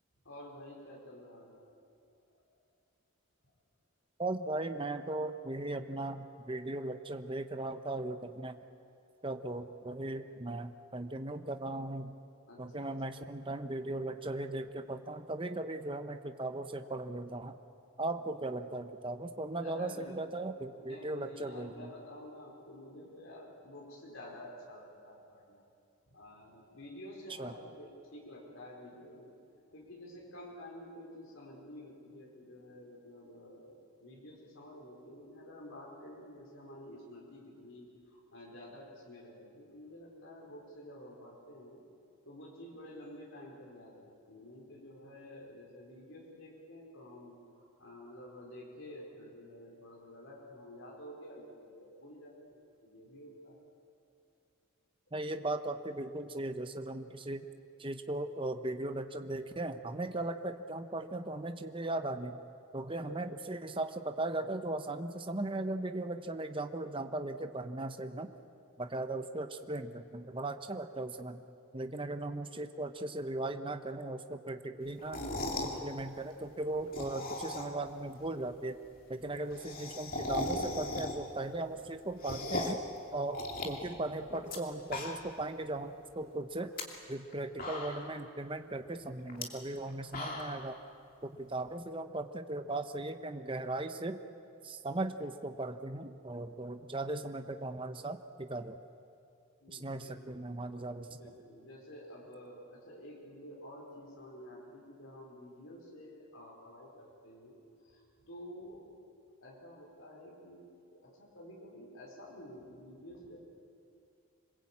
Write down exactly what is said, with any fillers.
और भाई क्या चल रहा है? बस भाई मैं तो यही अपना वीडियो लेक्चर देख रहा था ये करने का, तो वही मैं कंटिन्यू कर रहा हूँ। क्योंकि मैं अच्छा। मैक्सिमम टाइम वीडियो लेक्चर ही देख के पढ़ता हूँ, कभी कभी जो है मैं किताबों से पढ़ लेता हूँ। आपको क्या लगता है, किताबों से पढ़ना ज़्यादा मैं सही रहता है या फिर मैं वीडियो भाई लेक्चर मैं देखना? बताऊं ना आपको, मुझे तो यार बुक से ज्यादा अच्छा लगता है पढ़ना। आ, वीडियो से अच्छा। हाँ मुझे ठीक लगता है वीडियो में, क्योंकि जैसे कम टाइम में कोई चीज़ समझनी होती है तो जो है मतलब अ, वीडियो से समझ लेते हैं। लेकिन अगर हम बात करें कि जैसे हमारी स्मृति कितनी अ, ज़्यादा इसमें रहती है, तो मुझे लगता है बुक से जब हम पढ़ते हैं तो वो चीज़ बड़े लंबे टाइम तक याद रहती है। नहीं तो जो है जैसे वीडियो से देखते हैं तो हम अ, मतलब देखे फिर जो है थोड़ा सा लगा कि हाँ याद हो गया, लेकिन जो है भूल जाते हैं, तो ये भी होता है। नहीं, ये बात तो आपकी बिल्कुल सही है। जैसे हम किसी चीज को वीडियो लेक्चर देखे हैं, हमें क्या लगता है कि जब हम पढ़ते हैं तो हमें चीजें याद आ गई, क्योंकि हमें उसी हिसाब से बताया जाता है जो आसानी से समझ में आ जाए। वीडियो लेक्चर में एग्जाम्पल एग्जाम्पल लेके पढ़ना से एकदम बकायदा उसको एक्सप्लेन करते हैं तो बड़ा अच्छा लगता है उस समय। लेकिन अगर हम उस चीज को अच्छे से रिवाइज ना करें और उसको प्रैक्टिकली ना इम्प्लीमेंट करें तो फिर वो अ, कुछ ही समय बाद हमें भूल जाती है। लेकिन अगर उसी चीज को हम किताबों से पढ़ते हैं तो पहले हम उस चीज को पढ़ते हैं, और क्योंकि पढ़े पढ़ तो हम तभी उसको पाएंगे जब हम उसको खुद से प्रैक्टिकल वर्ड में इम्प्लीमेंट करके समझेंगे, तभी वो हमें समझ में आएगा। तो किताबों से जब हम पढ़ते हैं तो ये बात सही है कि हम गहराई से समझ के उसको पढ़ते हैं, और तो ज़्यादा समय तक वो हमारे साथ टिका रहता है। इसमें शक्ति में हमारी ज़्यादा से ज़्यादा। बिल्कुल। जैसे अब अच्छा एक मुझे और चीज़ समझ में आती है कि जब हम वीडियो से अ, पढ़ाई करते हैं तो ऐसा होता है कि अच्छा कभी कभी ऐसा भी है कि वीडियो से जब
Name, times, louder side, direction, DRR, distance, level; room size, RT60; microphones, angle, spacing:
voice 1, 0.2-1.6 2.5-2.6 12.5-13.2 18.1-18.2 19.5-20.2 20.7-25.6 26.1-29.4 29.7-41.8 42.2-53.6 63.0-63.2 99.6-100.4 101.1-108.9 109.4-110.6 110.9-113.4, left 1 dB, 65° left, -2 dB, 4.8 m, -50 dB
voice 2, 4.2-8.6 9.2-12.2 12.6-17.6 18.0-21.9 27.4-27.5 55.1-57.5 57.8-62.4 62.7-68.3 68.8-71.4 71.7-75.2 75.6-78.8 79.1-82.8 83.1-86.7 87.1-90.8 91.2-94.2 94.6-98.8 99.7-101.1, right 2 dB, 25° right, 7 dB, 0.8 m, -38 dB
sound 1, 75.0-75.8 76.8-77.9 78.2-78.3 78.5-78.6 78.8-78.9 79.2-81.4 81.8-82.9 83.3-84.6 84.8-85.4 85.8-85.9 86.6-86.8 87.3-87.4 87.6-88.2 89.3-89.4 89.9-90.7, left 2 dB, 40° left, 2.8 m, -38 dB
26.5 x 21.5 x 8.6 m, 2.5 s
head